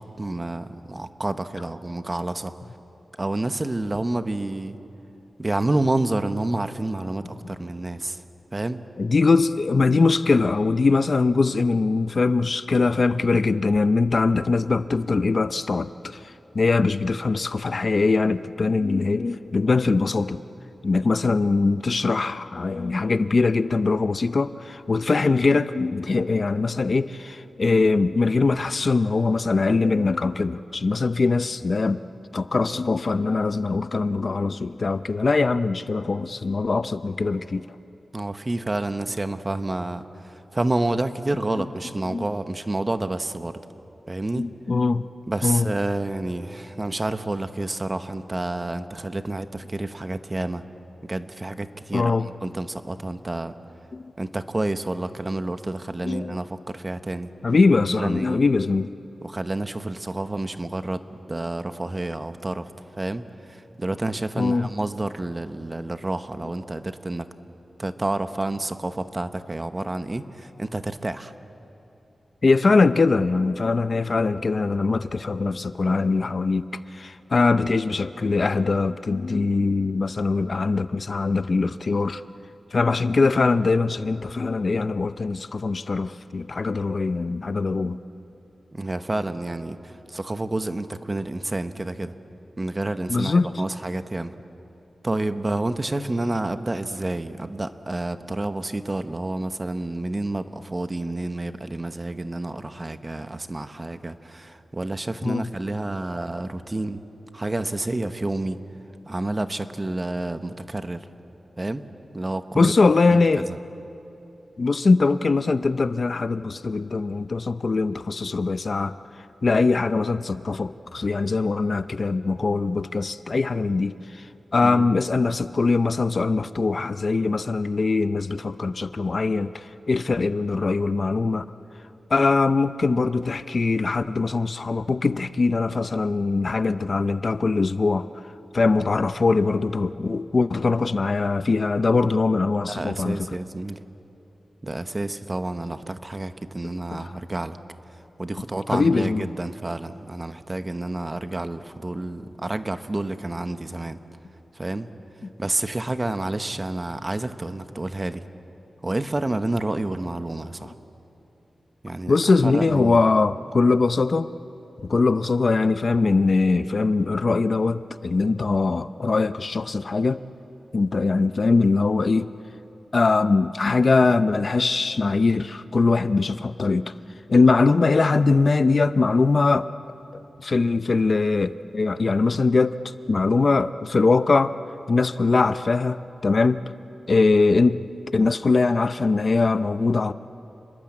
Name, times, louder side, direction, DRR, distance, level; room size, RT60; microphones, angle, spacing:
voice 1, 0.0-2.5 3.2-4.8 5.4-8.2 8.5-8.8 38.1-43.5 44.1-44.5 45.3-50.6 51.0-52.1 52.4-53.5 54.2-57.3 58.0-58.4 59.2-61.0 61.3-67.3 67.8-71.3 88.7-92.1 92.6-94.3 95.0-107.0 107.3-108.6 109.1-111.1 111.6-111.8 112.1-112.7 113.1-113.6 124.6-124.9 142.7-143.8 144.6-147.6 148.2-154.0 154.5-154.9 155.4-158.3 158.8-160.7 161.8-162.1 162.4-163.0, right 2 dB, 25° right, 9 dB, 1.0 m, -29 dB
voice 2, 9.0-16.2 16.5-20.4 20.8-32.0 32.3-37.7 42.1-42.3 44.4-45.1 45.4-45.7 51.9-52.3 53.9-54.0 56.0-56.3 57.4-58.9 64.4-64.7 72.4-76.7 76.9-82.2 82.7-88.0 93.1-93.5 105.2-105.5 112.6-113.5 114.6-118.9 119.4-124.3 124.5-131.4 132.1-138.1 138.5-143.4 146.9-147.1 148.7-149.3 162.1-164.3 164.8-170.2 170.7-172.3 172.9-176.9 177.3-179.9 180.4-182.8 183.1-184.5 184.9-186.6 187.1-187.8 188.1-190.1, left 3 dB, 50° left, 13 dB, 0.6 m, -22 dB
29.0 x 21.0 x 8.6 m, 2.9 s
wide cardioid pair, 110°, 0 cm